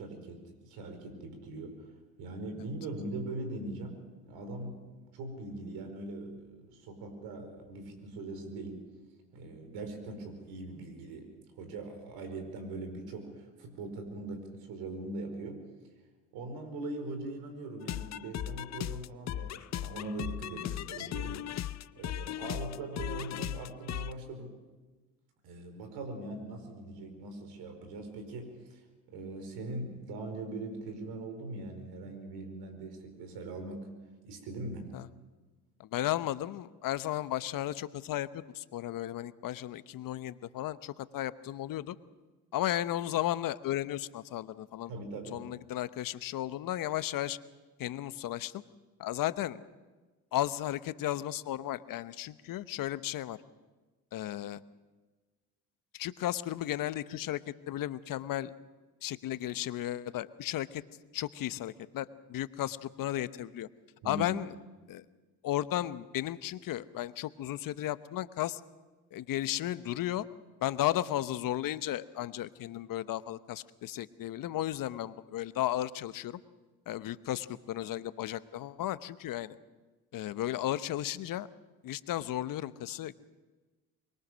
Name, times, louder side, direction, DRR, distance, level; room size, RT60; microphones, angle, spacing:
voice 1, 0.0-1.8 2.2-4.0 4.3-8.9 9.3-11.3 11.6-15.6 16.3-21.7 22.0-24.5 25.4-33.9 34.2-34.9 44.9-45.4 64.0-64.3, right 2 dB, 75° right, 6 dB, 4.8 m, -41 dB
sound 1, 17.8-24.1, left 12 dB, 45° left, 0.6 m, -37 dB
voice 2, 20.6-21.1 34.9-35.1 35.8-42.0 42.5-44.9 45.3-47.4 47.8-48.6 49.0-49.6 50.3-53.4 54.1-54.6 55.9-57.4 57.7-58.5 59.0-60.8 61.1-63.7 64.0-64.5 64.9-65.0 65.4-68.6 69.1-70.3 70.6-76.4 76.9-79.6 80.1-81.5 81.8-83.1, left 13 dB, 60° left, 14 dB, 1.0 m, -34 dB
24.5 x 21.5 x 6.3 m, 1.2 s
supercardioid pair, 65°, 37 cm